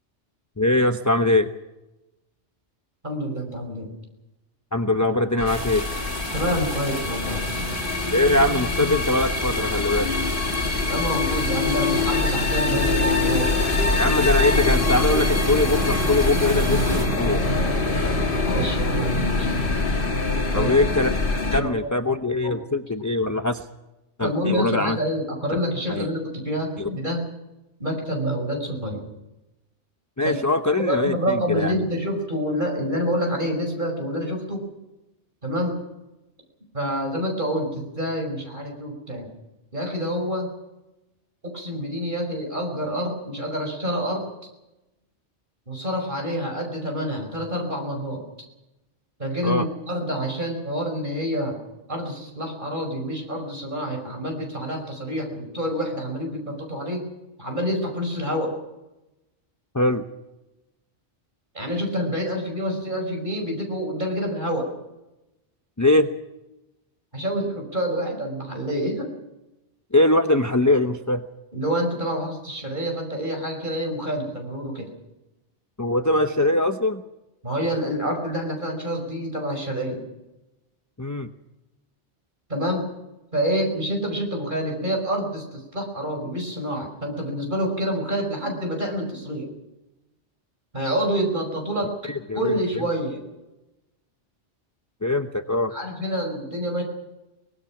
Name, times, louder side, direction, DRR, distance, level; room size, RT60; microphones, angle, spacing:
voice 1, 0.6-1.5 4.7-5.9 8.1-10.1 14.0-17.4 20.5-23.6 24.2-25.0 25.9-26.1 26.8-26.9 30.2-31.9 49.4-49.7 59.7-60.0 65.8-66.1 69.9-71.3 75.8-77.0 81.0-81.3 92.0-92.6 95.0-95.7, left 2 dB, 15° left, 6 dB, 0.8 m, -22 dB
voice 2, 3.0-3.9 6.3-7.8 10.9-13.5 18.5-19.8 20.5-20.7 21.5-21.9 22.4-22.5 24.2-27.2 27.8-29.1 30.2-30.4 30.8-34.6 35.4-35.8 36.7-39.3 39.7-40.5 41.4-44.2 45.7-48.2 49.2-51.6 51.9-57.0 57.4-58.6 61.5-64.7 67.1-69.1 71.5-74.9 77.4-80.0 82.5-82.9 83.3-89.5 90.7-91.9 92.4-93.2 95.7-96.8, equal, 45° right, 2 dB, 5.5 m, -27 dB
sound 1, 5.4-21.6, left 3 dB, 50° left, 2.0 m, -24 dB
sound 2, 5.5-17.1, right 1 dB, 20° right, 1.8 m, -35 dB
23.5 x 20.5 x 6.1 m, 0.98 s
omnidirectional pair, 1.2 m